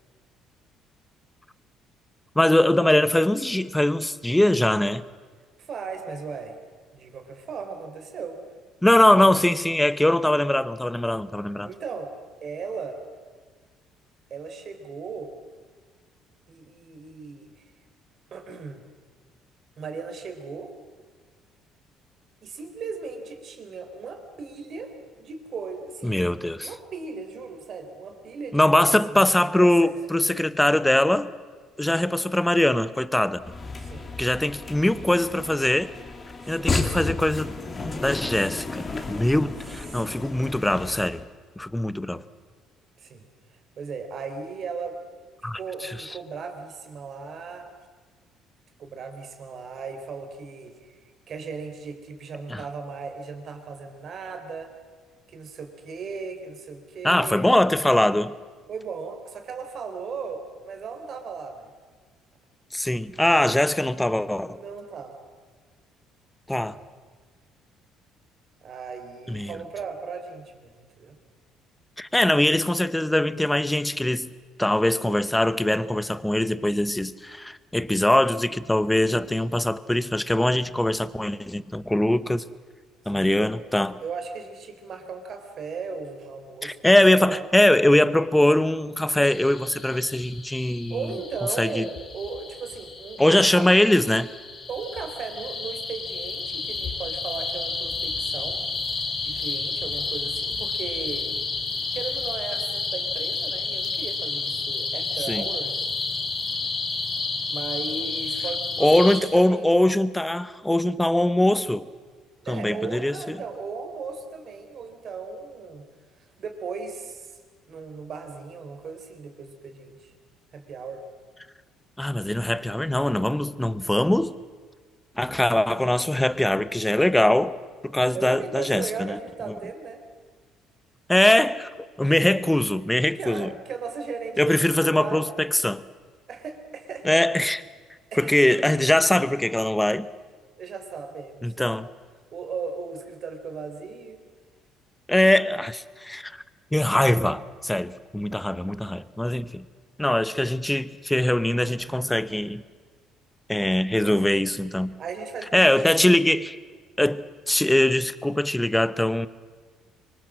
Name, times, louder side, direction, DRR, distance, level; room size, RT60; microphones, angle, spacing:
voice 1, 2.4-5.0 8.8-11.7 26.0-26.7 28.5-31.3 31.8-33.4 34.2-35.9 36.5-37.6 38.0-41.2 41.6-42.2 45.4-46.0 52.5-52.6 57.0-58.3 62.7-64.6 66.5-66.8 69.3-69.5 72.0-74.3 74.6-82.4 83.1-84.0 86.6-91.0 91.6-91.9 93.2-94.3 105.3-105.4 108.8-111.9 112.5-113.4 122.0-124.3 125.2-127.6 127.8-129.1 131.1-131.7 132.0-133.5 134.4-135.8 137.0-137.6 138.2-140.1 141.4-141.9 145.1-146.4 146.7-149.6 150.0-152.6 153.5-155.0 155.5-156.6 157.0-159.3, left 1 dB, 5° left, 15 dB, 0.9 m, -22 dB
voice 2, 5.6-6.6 6.9-8.4 11.6-12.1 12.4-13.0 14.3-15.4 16.5-17.6 18.3-18.8 19.8-20.8 22.4-24.9 25.2-26.2 26.6-29.9 33.8-34.1 36.4-36.8 38.4-38.7 39.9-40.4 43.0-43.3 43.8-45.0 45.5-47.7 48.8-51.0 51.3-54.7 55.3-57.4 58.7-61.7 64.3-65.2 66.5-66.8 68.6-71.1 83.1-83.5 84.0-86.8 87.2-87.5 90.9-93.7 94.7-98.6 99.2-101.3 101.9-106.0 107.5-109.7 112.4-115.8 116.4-117.4 117.7-120.1 120.5-121.0 128.1-130.0 132.1-132.3 133.2-135.3 136.3-137.3 138.1-138.8 140.6-141.8 142.3-144.2 151.6-152.1 154.0-154.4 155.0-156.2, right 5 dB, 45° right, 6 dB, 4.2 m, -37 dB
sound 1, 33.4-41.3, left 3 dB, 25° left, 2.6 m, -33 dB
sound 2, 89.2-109.2, left 3 dB, 45° left, 3.6 m, -31 dB
25.5 x 24.0 x 7.6 m, 1.5 s
cardioid pair, 120°, 0 cm